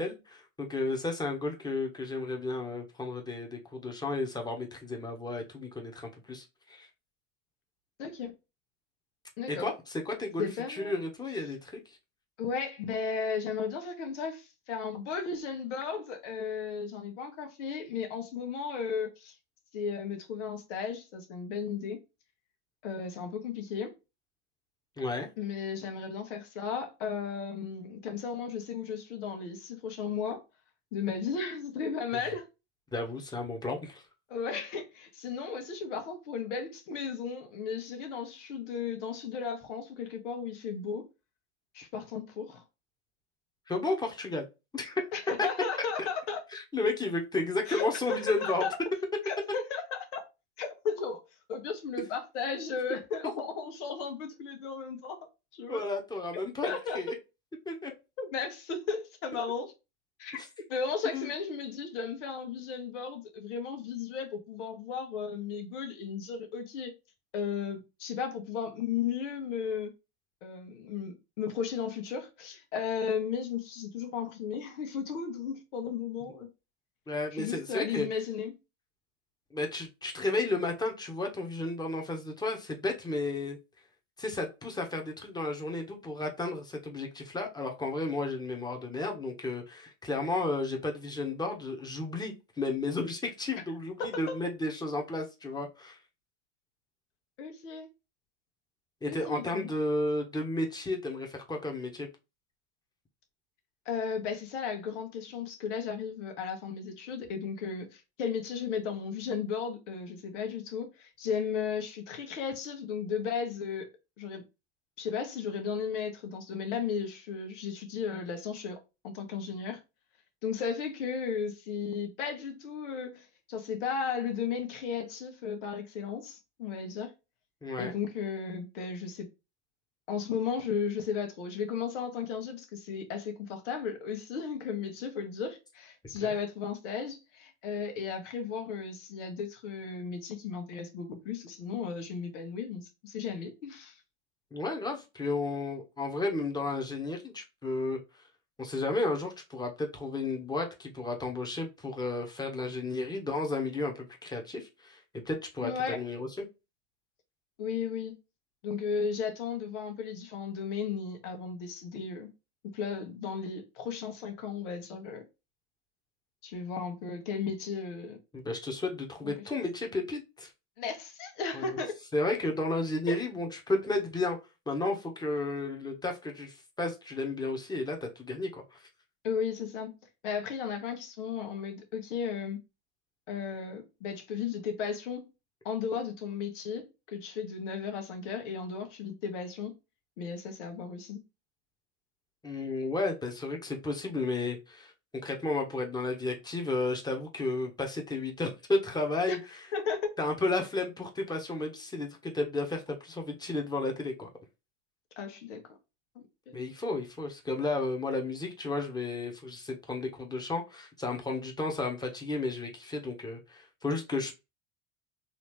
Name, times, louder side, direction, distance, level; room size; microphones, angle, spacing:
voice 1, 0.0-6.9 9.5-12.0 25.0-25.3 32.9-34.0 43.7-44.5 44.7-45.0 45.4-45.5 45.8-45.9 46.5-48.7 55.7-57.1 57.6-57.9 60.3-60.5 61.0-61.3 77.1-78.1 79.5-83.6 84.2-96.0 99.0-102.1 127.6-127.9 136.2-136.3 144.5-148.0 148.6-156.3 168.3-170.5 171.5-171.8 172.1-174.4 174.7-178.9 192.4-194.9 195.2-199.4 200.2-204.3 206.5-214.3, left 2 dB, 10° left, 1.2 m, -33 dB
voice 2, 8.0-8.3 9.4-9.7 10.4-10.9 12.4-19.4 19.7-22.0 22.8-23.9 25.4-30.4 30.9-32.4 34.3-41.1 41.7-42.6 45.1-46.4 47.7-48.7 49.3-50.2 50.6-51.2 51.5-55.2 55.5-55.8 56.6-57.0 58.2-59.7 60.2-60.4 60.7-66.9 67.3-69.9 70.4-76.5 77.3-78.5 94.0-94.2 97.4-97.9 99.1-99.7 103.8-113.9 114.2-114.4 115.0-118.8 119.0-119.8 120.4-127.1 127.8-129.3 130.1-144.0 155.6-156.0 157.6-158.1 158.6-162.3 162.6-165.2 166.4-168.2 169.2-169.6 170.8-171.9 173.1-173.2 179.2-179.9 180.2-182.6 183.3-185.3 185.6-189.7 190.2-191.2 199.3-199.4 199.7-200.1 205.2-205.6 206.1-206.2, left 6 dB, 80° left, 1.4 m, -35 dB
4.1 x 2.8 x 3.2 m
supercardioid pair, 100°, 36 cm